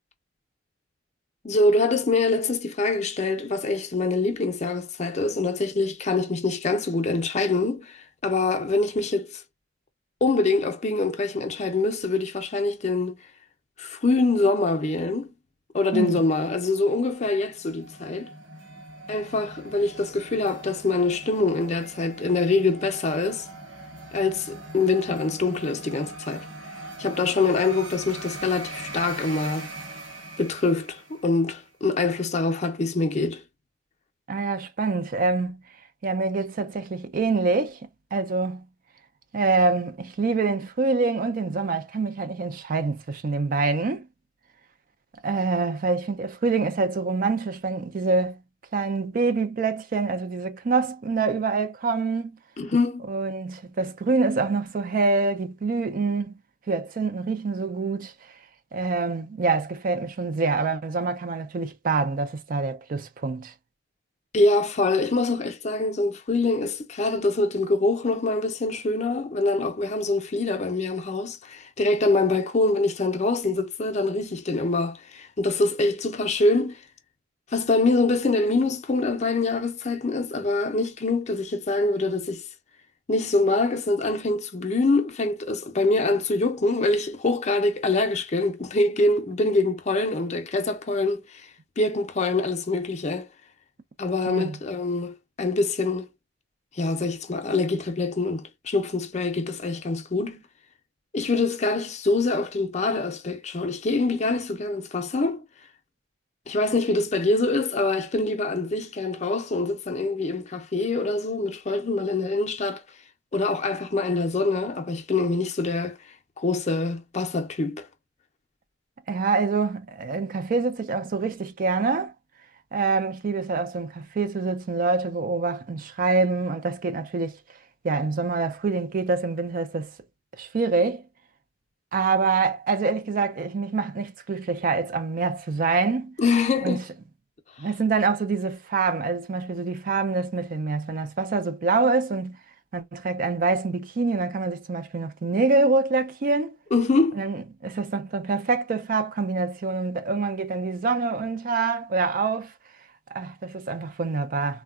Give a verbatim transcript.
So, du hattest mir ja letztens die Frage gestellt, was eigentlich so meine Lieblingsjahreszeit ist. Und tatsächlich kann ich mich nicht ganz so gut entscheiden. Aber wenn ich mich jetzt unbedingt auf Biegen und Brechen entscheiden müsste, würde ich wahrscheinlich den frühen Sommer wählen. Oder den Hm. Sommer. Also so ungefähr jetzt so die Zeit. Einfach, weil ich das Gefühl habe, dass meine Stimmung in der Zeit in der Regel besser ist als im Winter, wenn es dunkel ist die ganze Zeit. Ich habe da schon den Eindruck, dass mich das relativ stark immer betrifft und einen Einfluss darauf hat, wie es mir geht. Ah ja, spannend. Ähm, ja, mir geht es tatsächlich ähnlich. Also ähm, ich liebe den Frühling und den Sommer. Ich kann mich halt nicht entscheiden zwischen den beiden, äh, weil ich finde, der Frühling ist halt so romantisch, wenn diese kleinen Babyblättchen, also diese Knospen da überall kommen Mhm. und das Grün ist auch noch so hell, die Blüten, Hyazinthen riechen so gut. Ähm, ja, es gefällt mir schon sehr, aber im Sommer kann man natürlich baden, das ist da der Pluspunkt. Ja, voll. Ich muss auch echt sagen, so im Frühling ist gerade das mit dem Geruch noch mal ein bisschen schöner. Wenn dann auch, wir haben so einen Flieder bei mir im Haus, direkt an meinem Balkon. Wenn ich dann draußen sitze, dann rieche ich den immer. Und das ist echt super schön. Was bei mir so ein bisschen der Minuspunkt an beiden Jahreszeiten ist, aber nicht genug, dass ich jetzt sagen würde, dass ich es nicht so mag, ist, wenn es anfängt zu blühen, fängt es bei mir an zu jucken, weil ich hochgradig allergisch bin, bin bin gegen Pollen und äh, Gräserpollen, Birkenpollen, alles Mögliche. Aber mit Hm. ähm, ein bisschen, ja, sag ich jetzt mal, Allergietabletten und Schnupfenspray geht das eigentlich ganz gut. Ich würde es gar nicht so sehr auf den Badeaspekt schauen. Ich gehe irgendwie gar nicht so gerne ins Wasser. Ich weiß nicht, wie das bei dir so ist, aber ich bin lieber an sich gern draußen und sitze dann irgendwie im Café oder so mit Freunden mal in der Innenstadt oder auch einfach mal in der Sonne. Aber ich bin irgendwie nicht so der große Wassertyp. Ja, also äh, im Café sitze ich auch so richtig gerne. Ähm, ich liebe es halt auch so im Café zu sitzen, Leute beobachten, schreiben und das geht natürlich, ja, im Sommer oder Frühling geht das, im Winter ist das schwierig. Aber also ehrlich gesagt, ich, mich macht nichts glücklicher, als am Meer zu sein. Und es sind dann auch so diese Farben, also zum Beispiel so die Farben des Mittelmeers. Wenn das Wasser so blau ist und man trägt einen weißen Bikini und dann kann man sich zum Beispiel noch die Nägel rot lackieren. Und Mhm. dann ist das noch eine perfekte Farbkombination und irgendwann geht dann die Sonne unter oder auf. Ach, das ist einfach wunderbar.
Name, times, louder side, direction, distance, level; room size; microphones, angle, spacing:
voice 1, 1.4-9.4 10.2-13.2 13.8-15.3 15.7-18.3 19.1-23.5 24.1-26.5 27.0-29.7 30.4-33.4 52.6-53.0 64.3-76.8 77.5-82.4 83.1-91.4 91.8-93.3 94.0-96.1 96.7-100.4 101.1-105.4 106.5-112.8 113.3-116.0 116.4-117.9 136.2-136.8 146.7-147.2, left 3 dB, 35° left, 0.5 m, -24 dB
sound 1, 16.9-31.6, right 2 dB, 80° right, 0.9 m, -41 dB
voice 2, 34.3-35.6 36.0-37.8 38.1-38.7 39.3-44.1 45.2-48.4 48.7-52.4 53.1-56.4 56.7-58.1 58.7-63.5 94.3-94.5 119.1-122.1 122.7-127.4 127.8-129.9 130.4-131.0 131.9-136.1 136.6-136.8 137.6-142.4 142.7-146.6 147.2-152.5 153.1-154.6, right 4 dB, 45° right, 0.4 m, -25 dB
3.6 x 2.2 x 2.3 m
head